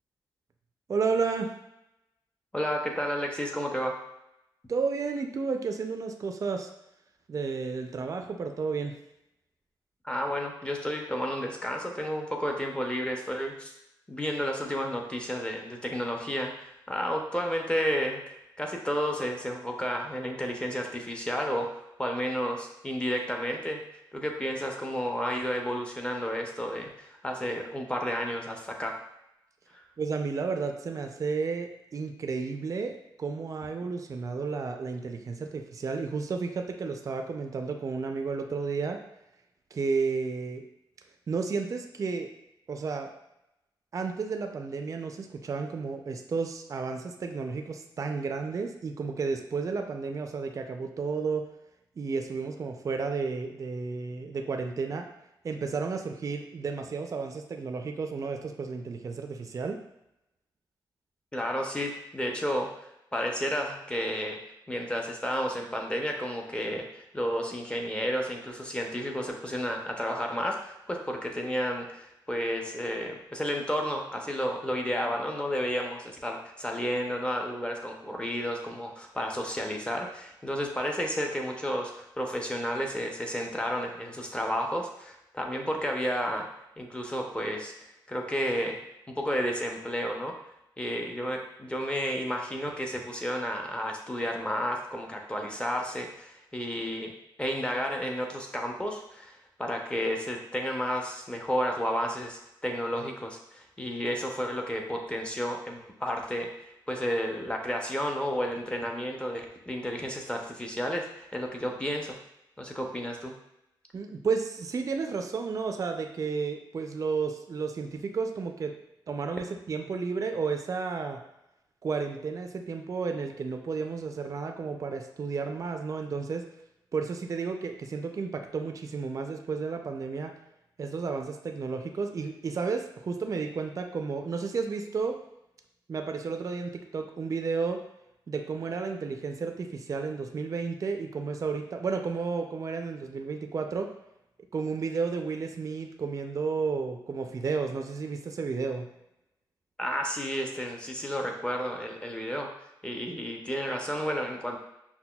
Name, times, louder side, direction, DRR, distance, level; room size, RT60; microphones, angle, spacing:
voice 1, 0.9-1.5 4.7-6.7 7.3-9.0 30.0-39.0 39.7-40.6 41.3-42.3 42.7-43.1 43.9-51.5 52.0-55.1 55.4-59.8 113.9-118.7 119.1-121.2 121.8-126.5 126.9-130.3 130.8-135.2 135.9-137.8 138.3-143.9 144.5-148.9, right 4 dB, 40° right, 5 dB, 0.4 m, -32 dB
voice 2, 2.5-4.0 10.0-13.7 14.1-23.8 24.1-29.0 29.7-29.8 61.3-64.4 64.7-86.5 86.8-87.7 88.1-88.8 89.1-90.4 90.8-97.1 97.4-106.5 106.9-112.2 112.6-113.4 149.8-152.5 152.8-154.6, equal, 10° left, 1 dB, 0.6 m, -32 dB
5.7 x 2.2 x 2.2 m, 0.86 s
cardioid pair, 90°, 8 cm